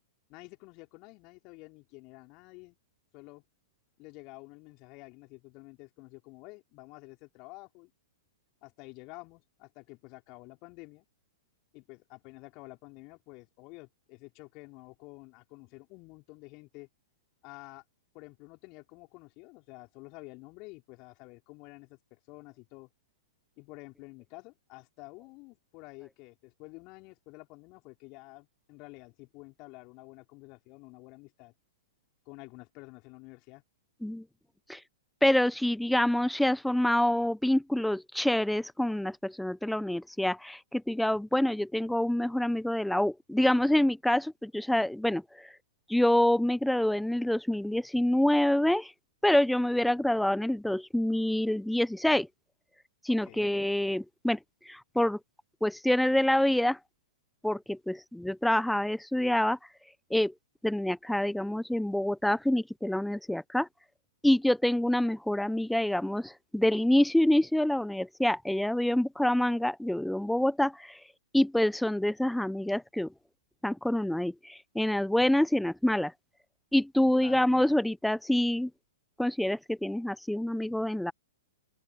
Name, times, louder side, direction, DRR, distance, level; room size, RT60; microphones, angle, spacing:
voice 1, 0.3-2.8 3.1-3.4 4.0-7.9 8.6-11.0 11.7-16.9 17.4-17.8 18.1-22.9 23.6-31.5 32.2-33.6 53.2-53.5 77.1-77.5, left 26 dB, 35° left, 4.8 m, -50 dB
voice 2, 35.2-45.5 45.9-48.9 49.2-52.3 53.0-54.4 54.7-55.2 55.6-56.8 57.4-59.6 60.1-60.3 60.6-63.7 64.2-71.0 71.3-73.1 73.6-76.1 76.7-78.7 79.2-81.1, left 1 dB, ahead, 0.9 m, -26 dB
open air
figure-of-eight pair, 110°, 0 cm